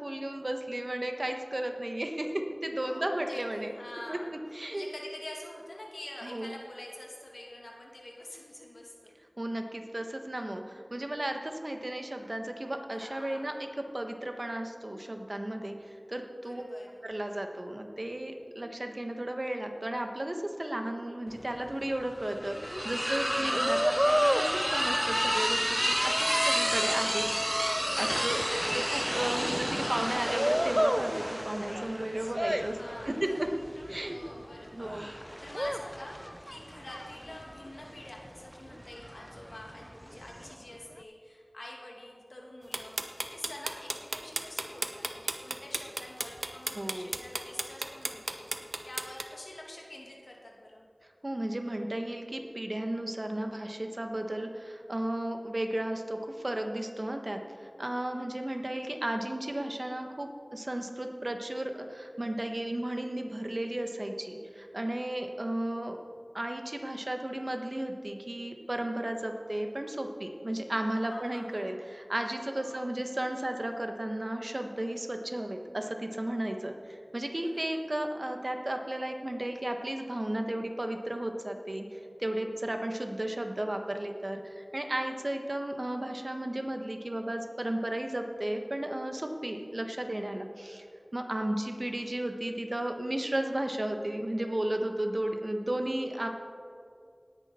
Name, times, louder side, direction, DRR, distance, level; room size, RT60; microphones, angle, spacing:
voice 1, 0.0-3.7 4.1-4.2 4.5-4.9 6.2-6.5 9.4-13.5 13.9-16.6 17.0-27.3 28.0-32.8 33.0-33.5 33.9-34.2 34.7-35.1 46.7-47.1 51.2-66.0 66.3-90.8 91.1-96.3, right 1 dB, 50° right, 4 dB, 1.3 m, -34 dB
voice 2, 2.8-4.3 4.7-9.1 12.9-13.6 16.3-17.0 23.0-23.5 28.0-28.7 32.7-33.5 34.0-36.2 36.5-43.0 43.3-50.9 71.1-71.7 72.5-72.9 77.3-77.8, left 1 dB, 90° left, -1 dB, 2.3 m, -47 dB
sound 1, 21.3-21.4 21.7-40.5, equal, 10° right, 0.4 m, -30 dB
sound 2, 42.7-49.2, right 2 dB, 65° right, 0.9 m, -33 dB
18.0 x 10.5 x 4.4 m, 2.4 s
wide cardioid pair, 50°, 0 cm